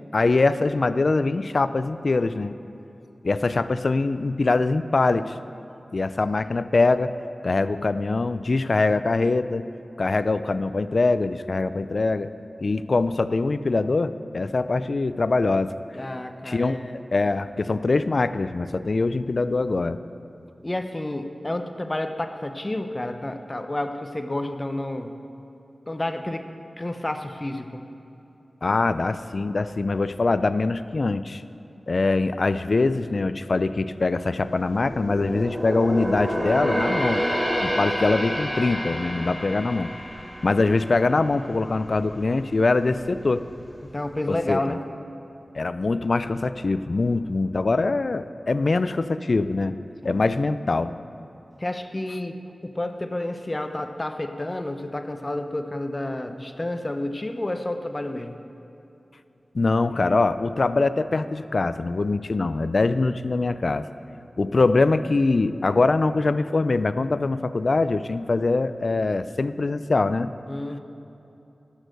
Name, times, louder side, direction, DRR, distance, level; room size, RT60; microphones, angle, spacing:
voice 1, 0.1-2.5 3.2-5.3 5.9-7.1 7.4-9.7 10.0-12.3 12.6-15.7 16.5-16.8 17.1-20.0 28.6-31.4 31.9-37.2 37.6-39.9 40.4-43.5 44.3-44.6 45.5-49.7 50.0-50.9 59.5-63.9 64.4-70.3, left 3 dB, 60° left, 13 dB, 0.3 m, -23 dB
voice 2, 15.9-17.0 20.6-25.2 25.9-26.5 26.8-27.9 43.8-44.8 50.0-50.2 51.6-58.4 70.5-70.8, left 1 dB, 30° left, 7 dB, 0.7 m, -30 dB
sound 1, 34.2-41.7 42.0-42.3 42.8-43.5 43.9-44.0, equal, 20° right, 2.6 m, -29 dB
11.5 x 6.4 x 6.4 m, 3.0 s
cardioid pair, 45°, 0 cm